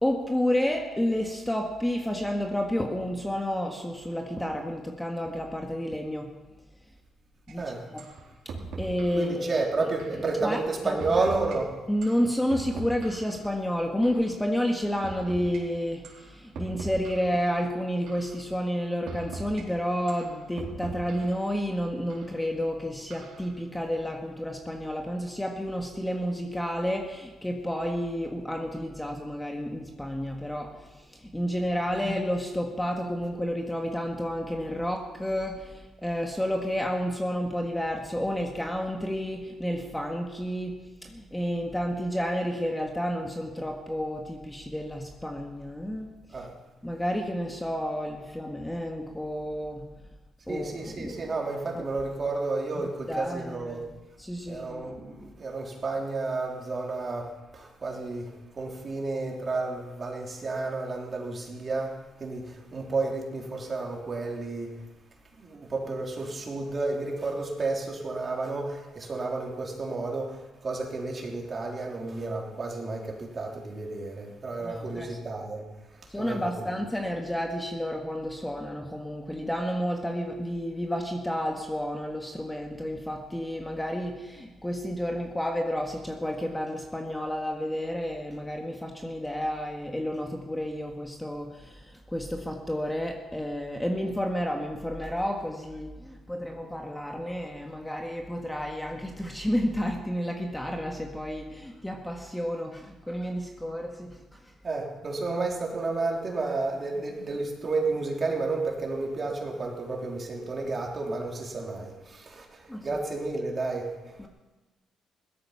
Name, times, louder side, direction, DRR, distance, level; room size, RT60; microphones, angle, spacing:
voice 1, 0.0-6.3 7.5-8.1 8.8-9.7 10.4-10.6 10.8-11.2 11.9-30.8 31.3-35.7 36.0-40.8 41.1-46.1 46.8-49.9 50.5-51.1 51.8-51.9 52.8-53.9 54.2-54.9 74.6-75.2 76.1-91.8 92.1-104.2 112.7-112.9 114.2-114.3, equal, 10° left, 2 dB, 1.6 m, -30 dB
sound 1, 7.5-7.6 8.0-8.2 8.5-9.2 10.0-10.2 11.0-11.6 12.0-13.4 14.0-14.2 15.0-15.6 16.0-16.2 16.5-17.4 18.1-18.3 19.1-19.6 20.1-21.4 22.1-22.3 23.1-23.5, right 3 dB, 75° right, 4.0 m, -40 dB
voice 2, 9.1-11.7 46.3-46.5 50.5-53.8 54.5-64.7 65.3-75.7 76.2-76.5 104.6-114.0, right 3 dB, 35° right, 0 dB, 3.5 m, -31 dB
16.5 x 13.0 x 5.8 m, 1.1 s
cardioid pair, 90°, 0 cm